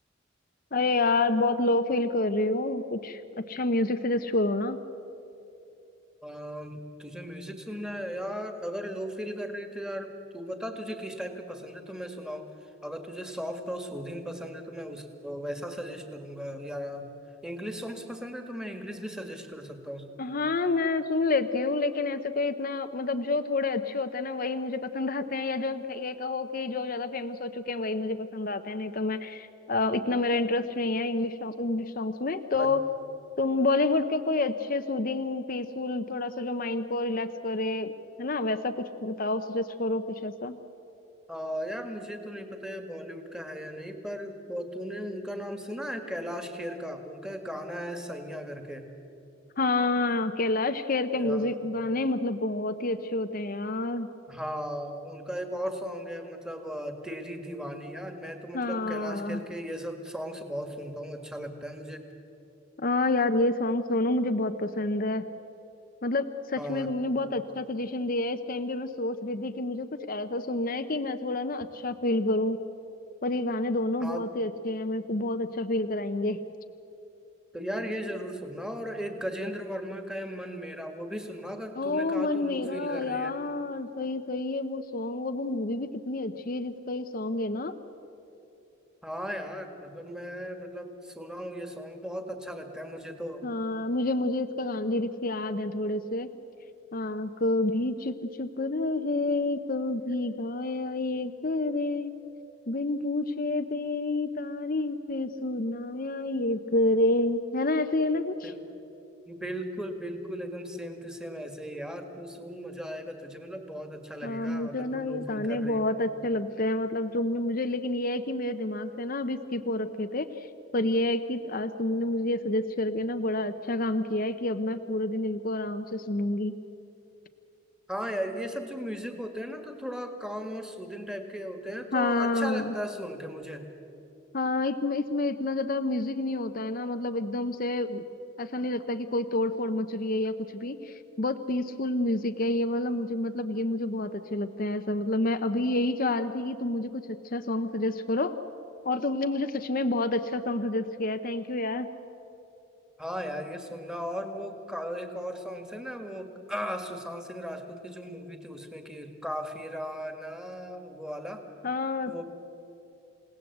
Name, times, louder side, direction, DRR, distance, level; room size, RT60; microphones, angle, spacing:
voice 1, 0.7-4.8 20.2-32.8 33.4-37.9 38.2-40.6 49.6-54.1 58.5-59.4 62.8-65.3 66.0-72.6 73.2-76.4 81.8-87.7 93.4-96.3 96.9-102.1 102.7-108.5 114.2-120.5 120.7-126.5 131.9-132.7 134.3-138.0 138.4-148.4 148.8-151.9 161.6-162.2, left 2 dB, 40° left, 9 dB, 0.7 m, -29 dB
voice 2, 6.2-17.1 17.4-20.1 32.5-32.7 41.3-48.9 51.2-51.5 54.3-62.1 66.6-66.9 74.0-74.2 77.5-83.4 89.0-93.4 108.4-108.6 109.3-115.8 127.9-133.6 153.0-161.4 162.1-162.2, equal, 5° right, 5 dB, 1.9 m, -37 dB
28.5 x 18.0 x 8.1 m, 2.9 s
head